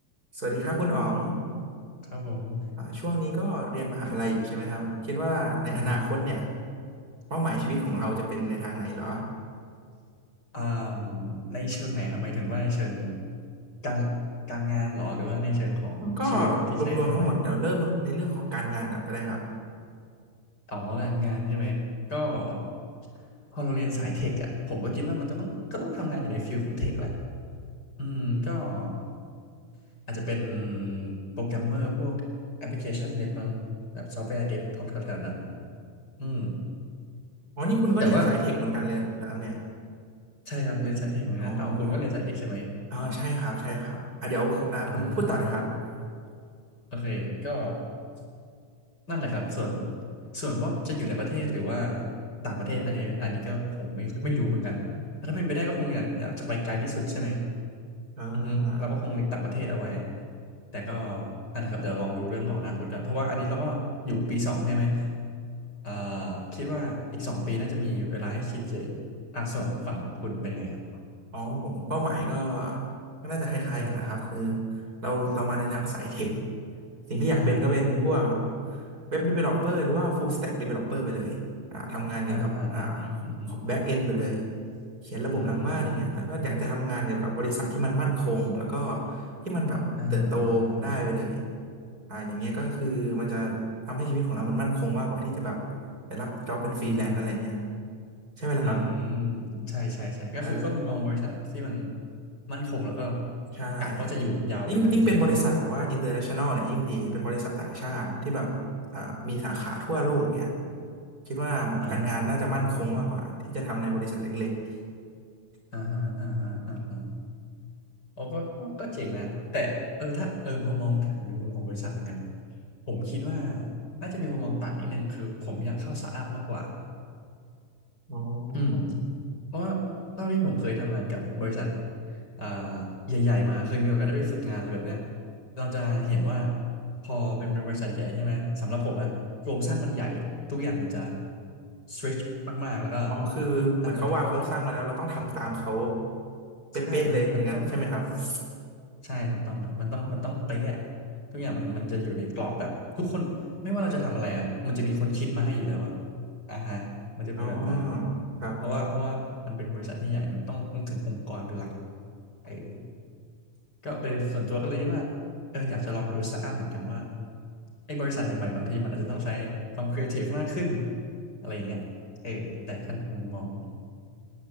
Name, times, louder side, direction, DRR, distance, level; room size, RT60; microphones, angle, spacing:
voice 1, 0.3-1.4 2.8-6.5 7.3-9.3 16.0-19.5 37.6-39.6 41.4-42.0 42.9-45.7 58.2-58.8 71.3-72.8 73.2-74.7 75.0-76.4 77.1-78.4 78.7-78.8 79.1-81.4 81.7-83.1 83.5-84.5 85.0-89.9 90.1-91.4 92.1-95.6 96.1-97.6 98.4-98.9 99.5-99.6 100.4-100.7 103.5-104.1 104.7-108.6 108.9-110.5 111.3-114.6 128.1-129.0 143.1-146.0 146.7-148.4 149.9-150.2 157.4-158.7, right 1 dB, 30° right, 0 dB, 5.4 m, -28 dB
voice 2, 2.1-2.7 5.7-6.1 10.5-13.2 13.8-14.2 14.5-17.3 20.7-22.6 23.5-27.1 28.0-29.0 30.1-32.3 32.6-33.7 33.9-35.5 36.2-36.6 38.0-38.3 40.5-42.7 44.8-45.8 46.9-47.8 49.1-49.9 50.3-52.0 52.4-54.8 55.2-57.5 58.3-60.1 60.7-65.1 65.8-69.0 69.3-70.8 73.7-74.1 77.3-77.6 82.3-83.7 85.3-86.1 90.0-91.0 96.8-97.3 98.6-101.9 102.5-103.3 103.8-105.3 111.8-113.0 115.7-117.1 118.2-122.3 122.9-123.7 124.0-126.7 128.5-128.9 129.5-129.9 130.2-131.7 132.4-135.1 135.6-136.6 137.0-139.2 139.5-141.2 141.9-143.2 143.9-144.5 146.8-147.7 149.0-150.8 151.3-155.9 156.5-157.9 158.6-161.7 162.4-162.9 163.8-165.1 165.5-167.1 167.9-170.9 171.4-171.9 172.2-173.7, left 1 dB, 30° left, 1 dB, 5.3 m, -30 dB
28.0 x 19.0 x 9.8 m, 2.2 s
omnidirectional pair, 3.4 m